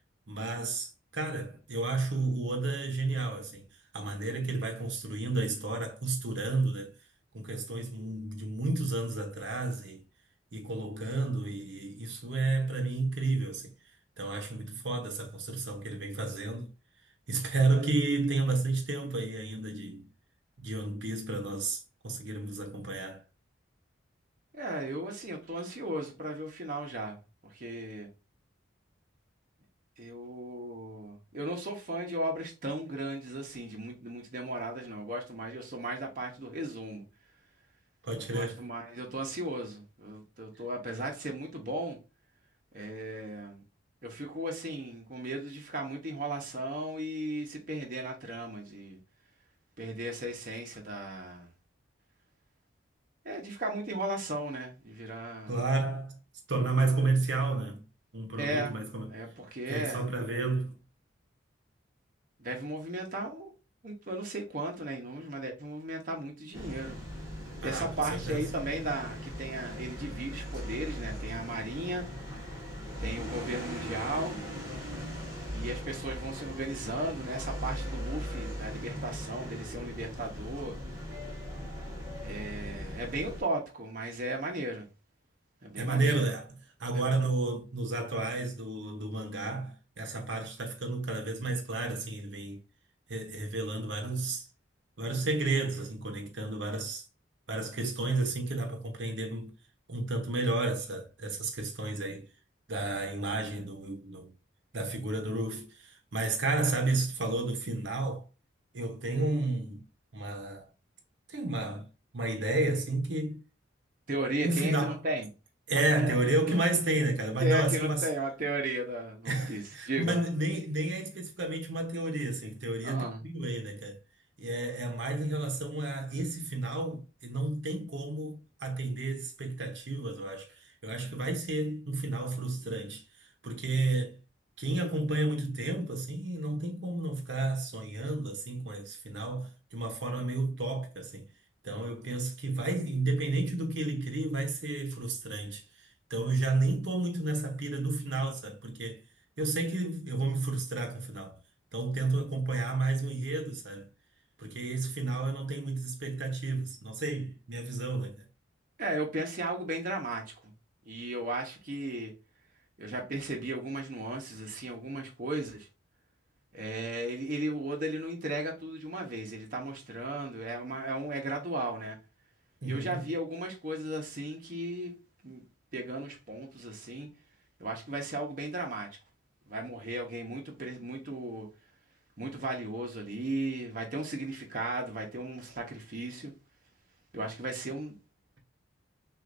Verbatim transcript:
Mas, cara, eu acho o Oda genial, assim. A maneira que ele vai construindo a história, costurando, né, com questões mu- de muitos anos atrás e, e colocando, e isso é, para mim, incrível, assim. Então, eu acho muito foda essa construção que ele vem fazendo. Espero que tenha bastante tempo aí ainda de, de One Piece para nós conseguirmos acompanhar. É, eu assim, eu tô ansioso pra ver o final já, porque eu eu não sou fã de obras tão grandes assim, de muito, muito demoradas não. Eu gosto mais, eu sou mais da parte do resumo. Pode Eu gosto crer. mais, eu tô ansioso. Eu, eu tô, apesar de ser muito bom, é, eu fico assim, com medo de ficar muita enrolação e se perder na trama, de perder essa essência da. É, de ficar muita enrolação, né? De virar. Claro, se tornar mais comercial, né? Um produto É, mais comercial. é porque Que é só para vê-lo. deve movimentar, um- um- eu não sei quanto, né, em números, mas deve movimentar muito dinheiro. Essa Ah, com parte aí certeza. também da que tem a, ele divide os poderes, né? Tem a marinha, tem o governo mundial e as pessoas vão se organizando, né? Essa parte do Luffy, da libertação, dele ser um libertador, é, é bem utópico, mas é maneiro. É bem É maneiro, maneiro. né? Agora, É. no- nos atuais do, do mangá, essa parte está ficando cada vez mais clara, assim, ele vem re- revelando vários, vários segredos, assim, conectando várias, várias questões, assim, que dá para compreender um, um tanto melhor essa, essas questões aí da imagem do, do- da figura do Ruff. Mas, cara, sabe, isso que tu falou do final, eu tenho um- uma, tenho uma, uma ideia, assim, que Teoria, um quem é que não final. tem? É, a teoria é o que mais tem, né, cara? Mas Quem não, é que assim, não tem mas, uma teoria da One Piece? Diga. mas nem, nem é especificamente uma teoria, assim, teoria tem Aham. mil aí, né, cara? E é, é mais em relação a esse final, e não tem como atender as expectativas, eu acho. Eu acho que vai ser um final frustrante, porque quem acompanha muito tempo, assim, não tem como não ficar sonhando, assim, com esse final de uma forma meio utópica, assim. Então eu penso que vai, independente do que ele crie, vai ser frustrante. Então eu já nem tô muito nessa pira do final, sabe? Porque eu sei que eu vou me frustrar com o final. Então eu tento acompanhar mais o enredo, sabe? Porque esse final eu não tenho muitas expectativas. Não sei, minha visão, né, cara? É, eu penso em algo bem dramático. E eu acho que eu já percebi algumas nuances, assim, algumas coisas. É, ele, ele- o Oda ele não entrega tudo de uma vez, ele tá mostrando, é, uma, é, um, é gradual, né? E eu já vi Uhum. algumas coisas assim que, pegando os pontos assim, eu acho que vai ser algo bem dramático. Vai morrer alguém muito, pre- muito, muito valioso ali, vai ter um significado, vai ter um sacrifício. Eu acho que vai ser um,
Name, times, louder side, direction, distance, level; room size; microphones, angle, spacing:
voice 1, 0.3-3.7 3.9-6.9 7.3-10.0 10.5-13.7 14.2-16.7 17.3-20.1 20.6-23.2 38.0-38.7 55.5-56.2 56.5-57.8 58.1-59.1 59.7-60.8 67.6-68.5 85.8-92.6 93.1-94.4 95.0-97.0 97.5-99.5 99.9-102.3 102.7-104.3 104.7-108.2 108.7-109.9 110.1-110.7 111.3-111.9 112.1-113.4 114.4-115.0 115.7-118.0 119.3-124.0 124.4-134.2 134.6-141.3 141.6-149.0 149.4-151.4 151.7-153.9 154.4-158.3 172.6-173.1, right 2 dB, 70° right, 0.9 m, -32 dB
voice 2, 24.5-28.1 30.0-37.0 38.2-42.0 42.7-43.6 44.0-49.0 49.8-51.5 53.2-55.6 58.4-58.8 59.1-60.1 62.4-63.5 63.8-67.0 67.6-72.1 73.0-74.4 75.5-80.8 82.2-84.9 85.6-86.3 86.9-87.1 114.1-115.3 116.5-116.6 117.4-120.2 122.8-123.2 158.8-160.5 160.9-162.1 162.8-165.7 166.5-172.0 172.6-174.9 175.2-175.4 175.7-177.1 177.6-178.9 179.5-181.5 182.2-186.3 187.1-187.9, right 1 dB, 45° right, 0.9 m, -36 dB
sound 1, 66.5-83.4, equal, 15° right, 1.2 m, -39 dB
6.2 x 2.5 x 2.5 m
head